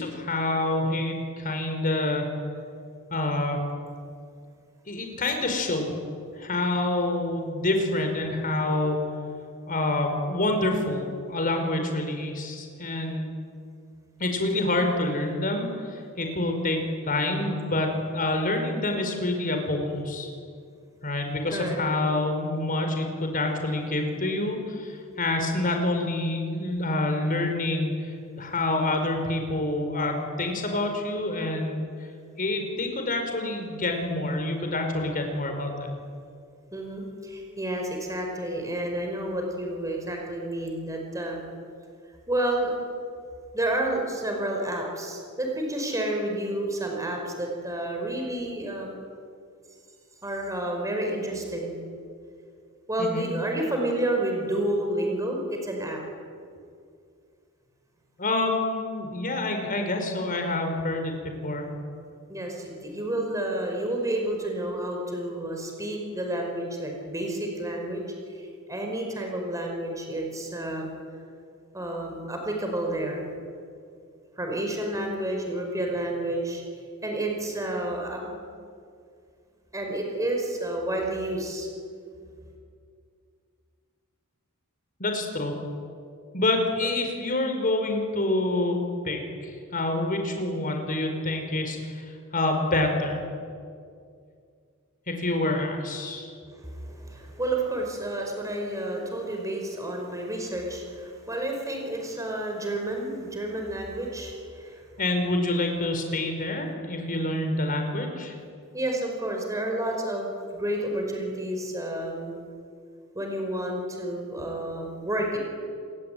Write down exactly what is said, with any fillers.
of how it kind of uh, it kind of showed how different and how uh, wonderful a language really is, and it's really hard to learn them. It will take time, but uh, learning them is really a bonus, right? Because of Correct. how much it could actually give to you, as not only uh, learning how other people uh, thinks about you, and it, they could actually get more. You could actually get more about them. Mm-hmm. Yes, exactly. And I know what you exactly mean. That, uh, well, there are several apps. Let me just share with you some apps that uh, really um, are uh, very interesting. Well, do you, are you Mm-hmm. familiar with Duolingo? It's an app. Um. Yeah, I, I guess so. I have heard it before. Yes, you will. Uh, you will be able to know how to uh, speak the language, like basic language, any type of language. It's um, um, applicable there. From Asian language, European language, and it's uh, up- and it is uh, widely used. That's true. But if you're going to pick, uh, which one do you think is uh, better if you were asked? Well, of course, uh, as what I uh, told you based on my research, well, I think it's uh, German, German language. And would you like to stay there if you learn the language? Yes, of course, there are lots of great opportunities um, when you want to uh, work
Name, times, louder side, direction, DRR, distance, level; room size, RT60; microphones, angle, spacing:
voice 1, 0.0-2.2 3.1-3.6 4.9-5.9 6.4-9.0 9.7-13.4 14.2-16.8 17.0-20.3 21.0-31.9 32.4-35.7 53.0-53.3 58.2-61.7 85.0-85.5 86.3-88.8 89.0-93.2 95.1-96.3 105.0-108.4, left 2 dB, 40° left, 4 dB, 5.1 m, -27 dB
voice 2, 36.7-41.4 42.3-42.7 43.5-48.9 50.2-51.8 52.9-56.0 62.3-68.1 68.3-68.4 68.7-70.9 71.7-73.4 74.4-76.6 77.0-78.5 79.7-81.7 96.5-104.8 108.7-112.4 113.2-115.4, right 1 dB, 15° right, 1 dB, 5.3 m, -30 dB
28.0 x 21.5 x 9.4 m, 2.3 s
head